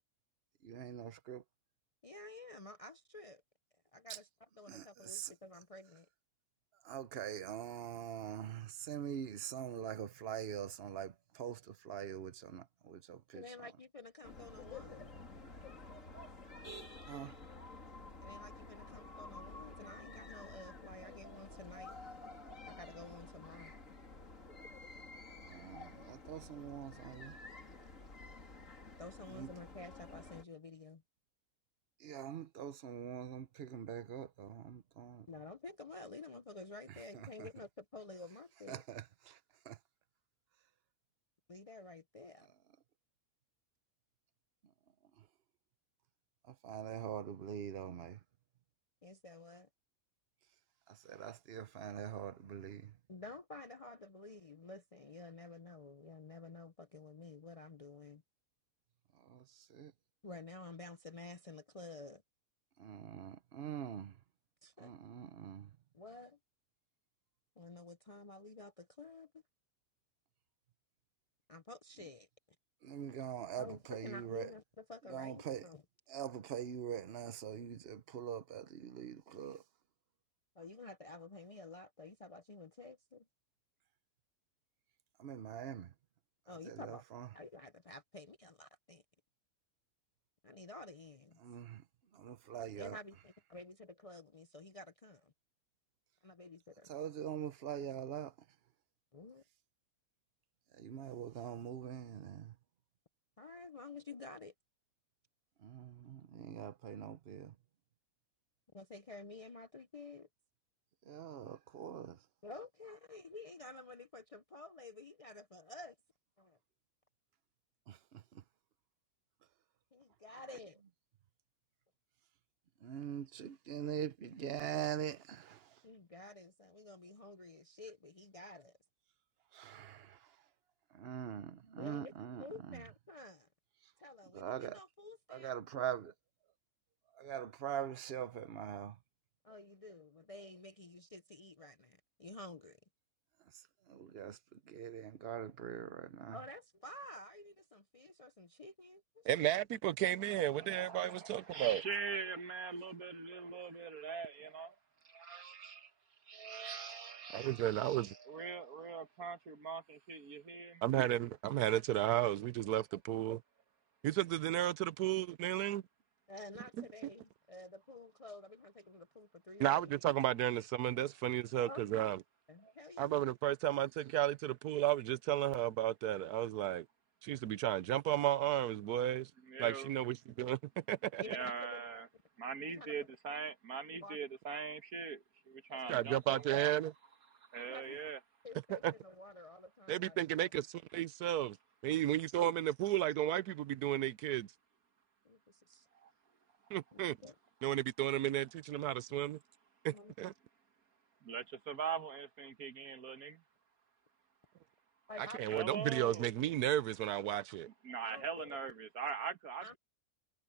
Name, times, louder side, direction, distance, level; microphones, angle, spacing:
voice 1, 0.6-1.4 4.1-4.2 4.7-5.3 6.8-13.4 17.1-17.3 25.3-27.4 29.3-29.5 32.0-35.3 36.9-37.5 38.7-39.4 39.6-39.8 45.2-45.3 46.5-48.2 50.9-52.9 59.2-59.9 62.8-64.2 64.8-65.7 72.8-74.5 75.1-75.7 76.1-79.6 85.2-85.9 86.6-87.3 91.4-91.8 92.1-93.0 96.8-98.3 100.7-102.6 105.6-107.5 111.1-112.2 117.9-118.4 122.8-125.8 129.5-130.4 130.9-132.8 133.8-133.9 134.3-134.8 135.3-136.1 137.1-139.0 143.5-146.4, right 9 dB, 50° right, 1.0 m, -43 dB
voice 2, 2.0-3.4 3.9-4.3 4.6-6.1 13.3-15.1 18.2-21.9 22.7-23.7 29.0-31.0 35.3-38.8 41.5-42.5 49.0-49.7 53.1-58.2 60.2-62.2 64.6-64.9 65.9-66.4 67.6-69.4 71.5-72.3 73.6-75.8 80.6-83.3 86.5-87.0 87.3-89.0 90.4-91.4 92.7-95.3 96.2-96.9 99.1-99.4 103.4-104.5 108.7-110.3 112.4-116.0 116.4-116.6 119.9-120.8 125.8-128.8 131.8-132.1 132.4-133.5 134.0-135.5 139.4-142.8 146.3-149.5 166.3-169.9 171.7-172.0 172.5-173.2 180.0-180.1 181.2-182.0 182.6-182.9 184.0-184.2 185.7-186.6 187.6-188.0 188.4-190.2 195.2-195.9 196.9-197.3 199.9-200.3 205.1-205.7 208.0-208.5 209.6-209.7, left 2 dB, 40° left, 0.5 m, -51 dB
sound 1, 14.2-30.4, left 2 dB, 60° left, 3.4 m, -51 dB
voice 3, 149.2-151.8 157.3-158.1 160.8-163.4 164.0-165.8 169.6-172.2 173.0-176.9 177.2-179.3 179.6-181.2 185.9-186.9 188.7-188.9 189.9-191.6 191.8-194.5 196.7-197.2 197.6-199.4 199.8-200.3 205.2-207.7, right 13 dB, 90° right, 1.2 m, -33 dB
voice 4, 150.5-154.8 155.0-155.9 156.2-160.8 172.6-172.7 179.5-179.9 181.3-182.1 182.4-186.7 187.3-188.2 195.9-196.1 201.2-203.4 205.5-206.3 207.8-209.8, right 6 dB, 75° right, 1.9 m, -42 dB
omnidirectional pair, 1.6 m